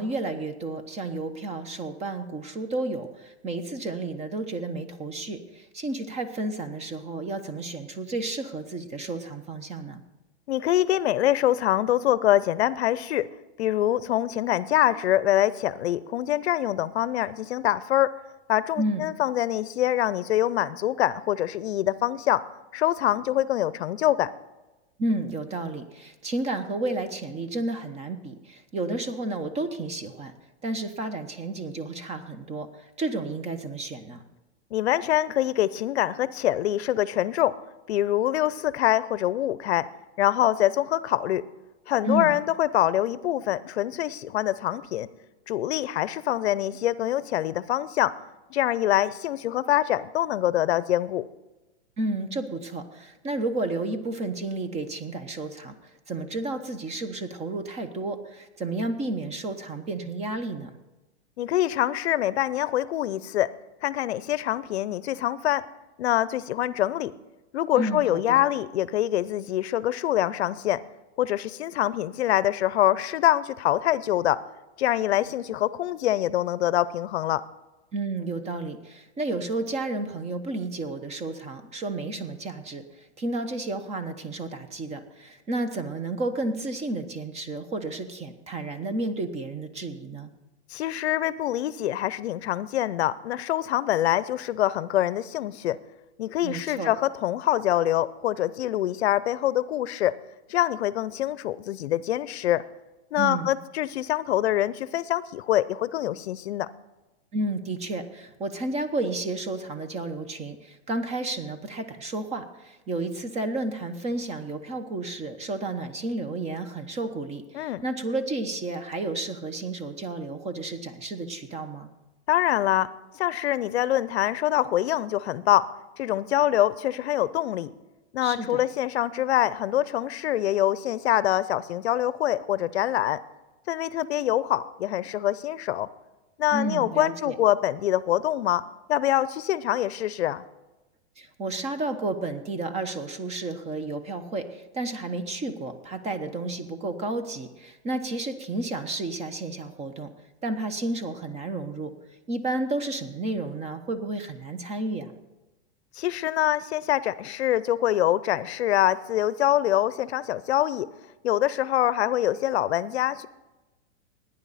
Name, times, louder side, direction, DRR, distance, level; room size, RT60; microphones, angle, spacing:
voice 1, 0.0-10.0 18.8-19.1 25.0-30.3 30.6-34.2 42.0-42.3 52.0-55.7 56.1-60.7 67.8-68.4 77.9-82.8 83.2-90.3 96.4-96.9 103.2-103.5 107.3-121.9 128.2-128.6 136.5-137.4 141.2-150.1 150.4-151.9 152.3-155.1, right 2 dB, 20° right, 11 dB, 1.0 m, -31 dB
voice 2, 10.5-13.3 13.6-18.1 18.5-22.4 22.7-24.3 34.7-37.5 37.9-39.9 40.2-41.4 41.9-45.1 45.5-48.1 48.5-51.2 61.4-63.5 63.8-65.6 66.0-67.1 67.5-70.8 71.2-74.4 74.8-77.4 90.7-95.8 96.2-100.1 100.5-102.6 103.1-106.7 117.5-117.8 122.3-122.9 123.1-125.7 126.0-127.7 128.1-133.2 133.7-135.9 136.4-138.6 138.9-140.4 155.9-160.9 161.2-163.3, left 13 dB, 70° left, 17 dB, 0.7 m, -24 dB
17.5 x 9.9 x 4.1 m, 1.1 s
hypercardioid pair, 130°, 34 cm